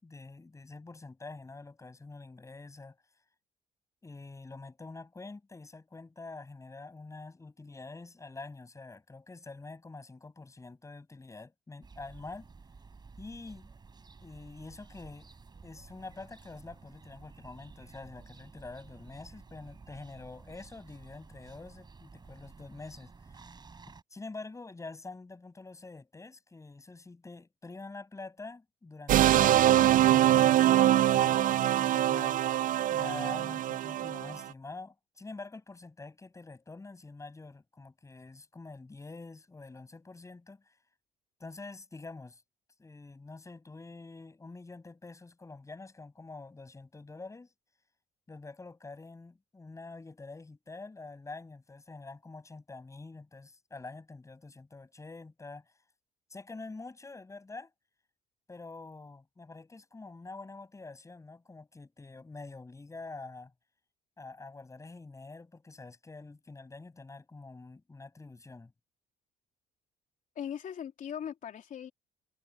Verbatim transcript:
de, de ese porcentaje, ¿no? De lo que a veces uno le ingresa, eh, lo meto a una cuenta y esa cuenta genera unas utilidades al año, o sea, creo que está el nueve coma cinco por ciento de utilidad men- anual y, eh, y eso que es una plata que vos la puedes retirar en cualquier momento, o sea, si la quieres retirar a los dos meses, pues te generó eso dividido entre doce y te cuesta los dos meses. Sin embargo, ya están de pronto los C D Ts, que eso sí te privan la plata durante ya lo estimado. Sin embargo, el porcentaje que te retornan sí es mayor, como que es como del diez o del once por ciento. Entonces, digamos, eh, no sé, tuve un millón de pesos colombianos, que son como doscientos dólares. Los voy a colocar en una billetera digital al año, entonces se generan como ochenta mil, entonces al año tendrías doscientos ochenta. Sé que no es mucho, es verdad, pero me parece que es como una buena motivación, ¿no? Como que te medio obliga a, a- a guardar ese dinero porque sabes que al final de año te van a dar como un- una atribución. En ese sentido me parece bien,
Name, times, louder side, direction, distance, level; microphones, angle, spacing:
voice 1, 0.0-3.0 4.0-12.5 13.2-13.7 14.2-15.3 15.6-23.5 24.1-32.4 32.9-40.7 41.4-42.4 42.8-47.5 48.3-55.6 56.3-57.7 58.5-63.5 64.2-68.7, left 3 dB, 20° left, 6.7 m, -46 dB
sound 1, 11.8-24.0, right 4 dB, 25° right, 4.0 m, -53 dB
sound 2, 29.1-34.4, right 13 dB, 55° right, 0.5 m, -24 dB
voice 2, 70.4-71.9, left 9 dB, 50° left, 3.5 m, -39 dB
cardioid pair, 110°, 17 cm